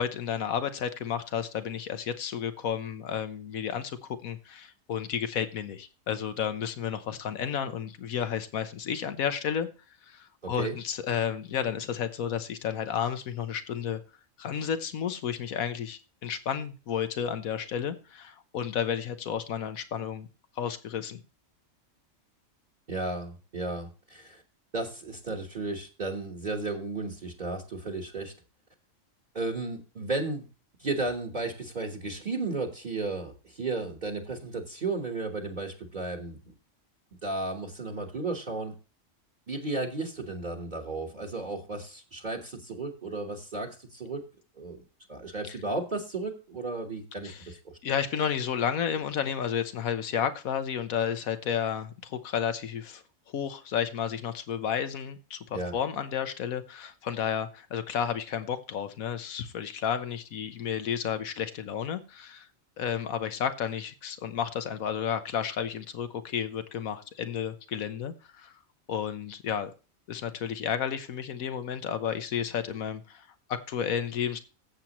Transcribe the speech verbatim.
heute in deiner Arbeitszeit gemacht hast, da bin ich erst jetzt zugekommen, ähm, mir die anzugucken und die gefällt mir nicht. Also da müssen wir noch was dran ändern und wir heißt meistens ich an der Stelle. Okay. Und ähm, ja, dann ist das halt so, dass ich dann halt abends mich noch eine Stunde ransetzen muss, wo ich mich eigentlich entspannen wollte an der Stelle. Und da werde ich halt so aus meiner Entspannung rausgerissen. Ja, ja. Das ist natürlich dann sehr, sehr ungünstig, da hast du völlig recht. Ähm, wenn dir dann beispielsweise geschrieben wird, hier, hier deine Präsentation, wenn wir bei dem Beispiel bleiben, da musst du nochmal drüber schauen. Wie reagierst du denn dann darauf? Also auch, was schreibst du zurück oder was sagst du zurück? Äh, schrei- Schreibst du überhaupt was zurück oder wie kann ich mir das vorstellen? Ja, ich bin noch nicht so lange im Unternehmen, also jetzt ein halbes Jahr quasi, und da ist halt der Druck relativ hoch, sag ich mal, sich noch zu beweisen, zu Ja, performen an der Stelle. Von daher, also klar habe ich keinen Bock drauf, ne? Ist völlig klar, wenn ich die E-Mail lese, habe ich schlechte Laune. Ähm, aber ich sage da nichts und mache das einfach. Also ja, klar schreibe ich ihm zurück, okay, wird gemacht, Ende Gelände. Und ja, ist natürlich ärgerlich für mich in dem Moment, aber ich sehe es halt in meinem aktuellen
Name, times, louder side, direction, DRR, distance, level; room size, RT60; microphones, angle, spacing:
voice 1, 0.0-9.7 10.1-14.0 14.4-20.3 20.6-21.2 45.5-45.6 47.2-47.4 47.8-53.0 53.3-62.5 62.8-68.5 68.9-69.7 70.1-74.4, left 8 dB, 90° left, 10 dB, 1.4 m, -32 dB
voice 2, 10.4-10.8 22.9-24.4 24.7-28.3 29.3-30.5 30.8-36.4 37.2-38.8 39.5-44.3 44.6-44.8 45.1-47.7 55.5-55.7, right 3 dB, 35° right, 3 dB, 1.4 m, -34 dB
15.0 x 7.4 x 3.0 m, 0.34 s
omnidirectional pair, 1.4 m